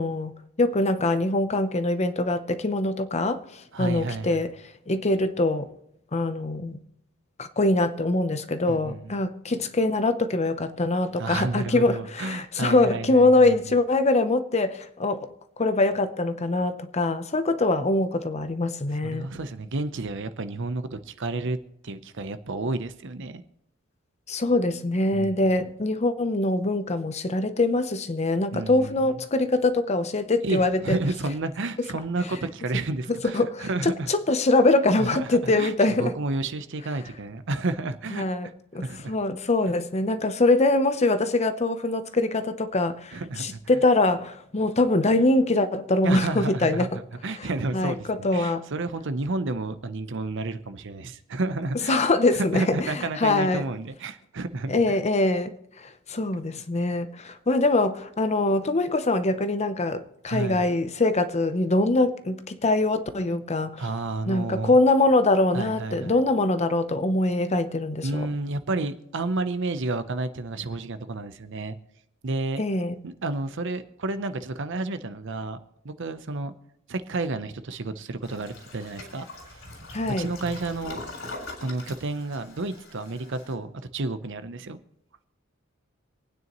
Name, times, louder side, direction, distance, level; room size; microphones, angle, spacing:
voice 1, 0.0-4.5 4.9-5.7 6.1-6.8 7.4-15.3 15.6-19.3 24.3-31.0 33.3-36.1 38.1-38.5 38.7-46.9 47.7-48.6 51.9-53.6 54.7-63.8 64.3-68.3 72.6-72.9 79.9-80.3, left 2 dB, 35° left, 0.7 m, -23 dB
voice 2, 3.7-4.5 8.7-9.1 11.2-13.5 18.9-21.6 21.8-23.4 25.1-25.7 28.5-29.2 30.4-34.1 35.0-35.7 36.0-39.1 43.1-43.6 46.0-52.0 52.3-55.0 60.3-60.6 63.8-64.8 65.5-66.2 68.0-71.8 72.2-72.6 73.0-75.6 75.8-76.5 76.9-79.3 80.2-81.0 81.6-84.8, right 2 dB, 65° right, 0.8 m, -31 dB
Toilet flush, 78.2-83.5, left 2 dB, 75° left, 3.7 m, -42 dB
26.5 x 9.4 x 3.1 m
head